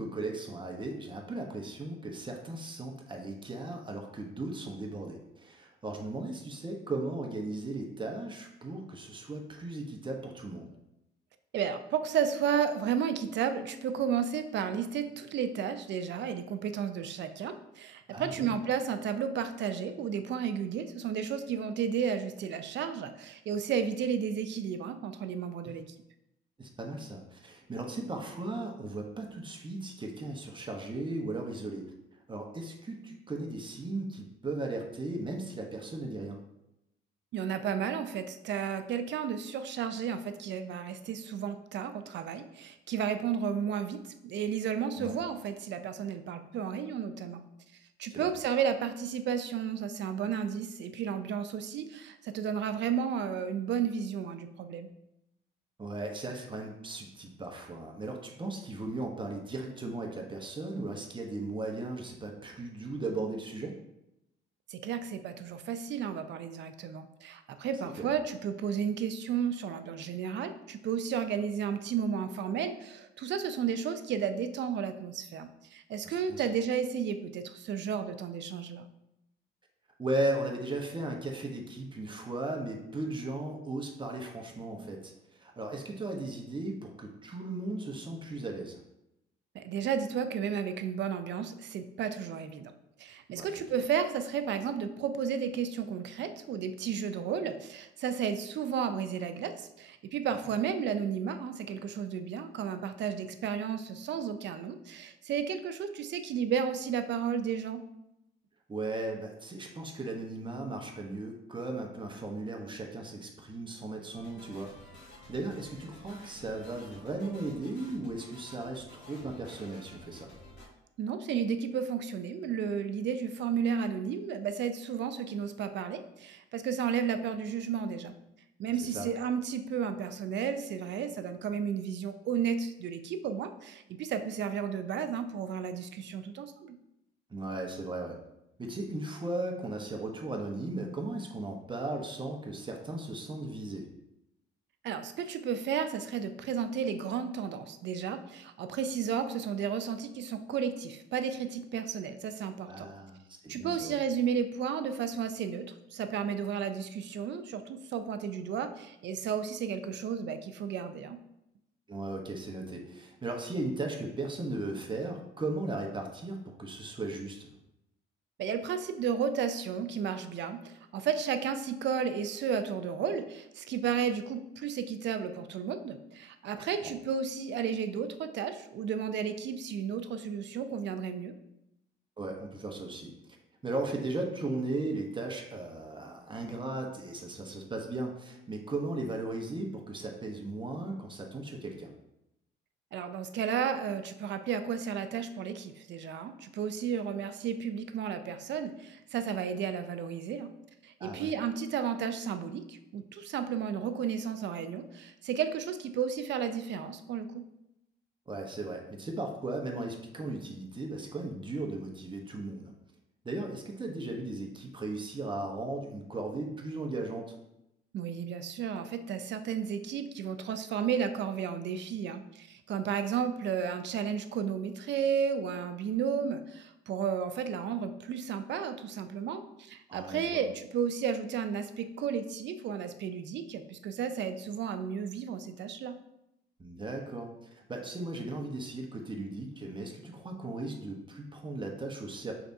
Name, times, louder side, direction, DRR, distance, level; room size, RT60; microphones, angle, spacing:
voice 1, 0.0-10.7 18.1-18.5 25.6-25.7 26.6-31.9 32.3-36.4 45.0-45.2 48.1-48.3 55.8-63.8 68.0-68.1 76.0-76.4 80.0-85.1 85.4-88.8 93.3-93.6 108.7-114.7 115.3-120.3 128.8-129.1 137.3-138.2 138.6-143.9 152.7-153.2 153.4-154.0 161.9-167.5 176.5-176.9 182.2-183.2 183.6-191.9 201.0-201.3 208.3-212.7 213.2-217.3 229.9-230.4 236.6-242.3, right 2 dB, 25° right, 2 dB, 0.9 m, -37 dB
voice 2, 11.5-25.8 37.3-47.4 48.0-54.9 64.7-78.9 89.5-92.7 93.0-107.8 121.0-128.1 128.6-136.8 144.8-152.9 153.5-161.2 168.4-181.4 192.9-200.5 200.8-207.4 217.9-236.0, right 7 dB, 65° right, 10 dB, 0.4 m, -33 dB
sound 1, 114.1-120.7, left 1 dB, 65° left, 1.5 m, -52 dB
5.8 x 3.3 x 2.6 m, 0.84 s
cardioid pair, 90°, 20 cm